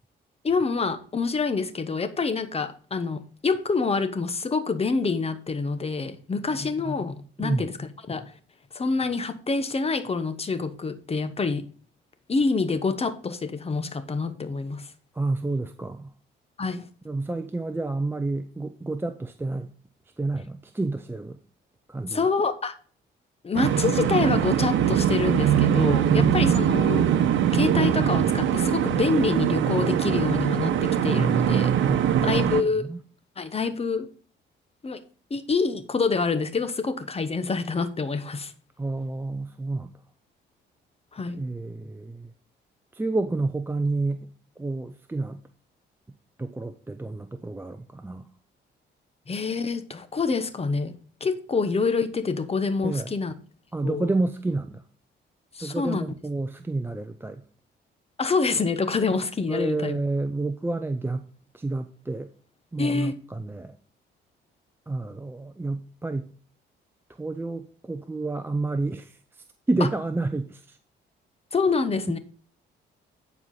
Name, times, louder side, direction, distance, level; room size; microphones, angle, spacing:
voice 1, 0.4-8.3 8.7-11.7 12.3-14.9 16.6-16.9 22.1-22.7 23.4-27.1 27.5-31.7 32.2-32.9 33.4-34.1 34.8-35.0 35.3-38.5 41.1-41.4 49.3-53.3 53.8-54.1 55.5-56.0 58.2-60.0 62.8-63.2 69.8-69.9 71.5-72.2, left 4 dB, 30° left, 1.1 m, -26 dB
voice 2, 7.4-7.7 15.1-16.1 17.0-19.7 20.2-21.4 21.9-22.2 31.8-32.4 32.8-33.0 38.8-39.9 41.4-42.3 42.9-44.3 44.6-45.4 46.4-48.3 52.8-53.1 53.7-54.8 55.6-57.4 59.5-61.3 61.5-62.3 62.7-63.8 64.9-66.3 67.2-70.8, right 2 dB, 10° right, 0.6 m, -29 dB
sound 1, 23.6-32.6, right 9 dB, 75° right, 0.9 m, -22 dB
9.7 x 4.7 x 5.5 m
cardioid pair, 90°, 20 cm